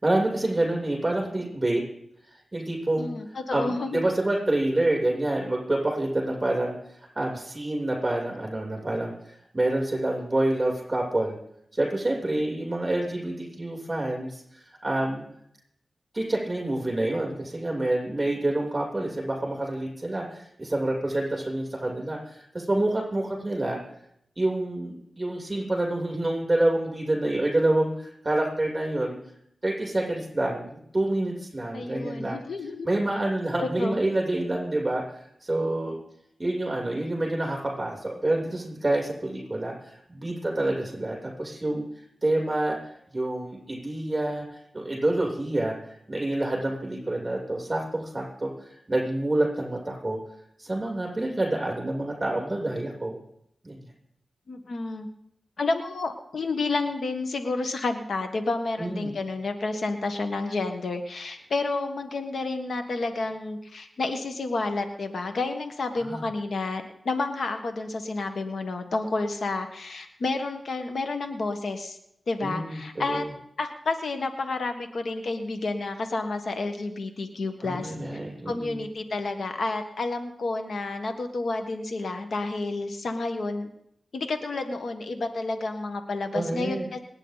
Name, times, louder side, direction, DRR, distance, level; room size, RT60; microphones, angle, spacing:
voice 1, 0.0-1.8 2.5-3.1 3.5-9.1 9.5-11.4 11.7-15.2 16.1-23.8 24.4-29.2 29.6-32.4 32.8-36.0 36.4-41.8 42.2-50.2 50.6-53.2 53.6-53.9 58.8-59.1 66.0-66.2 72.4-73.3 77.6-78.8 86.3-87.0, right 1 dB, 30° right, -1 dB, 7.4 m, -27 dB
voice 2, 3.0-4.0 31.7-32.9 33.6-34.0 54.5-55.1 55.6-72.0 72.3-73.3 73.6-78.2 78.4-83.7 84.1-87.0, left 3 dB, 75° left, 7 dB, 1.5 m, -30 dB
26.0 x 9.7 x 4.1 m, 0.74 s
cardioid pair, 65°, 0 cm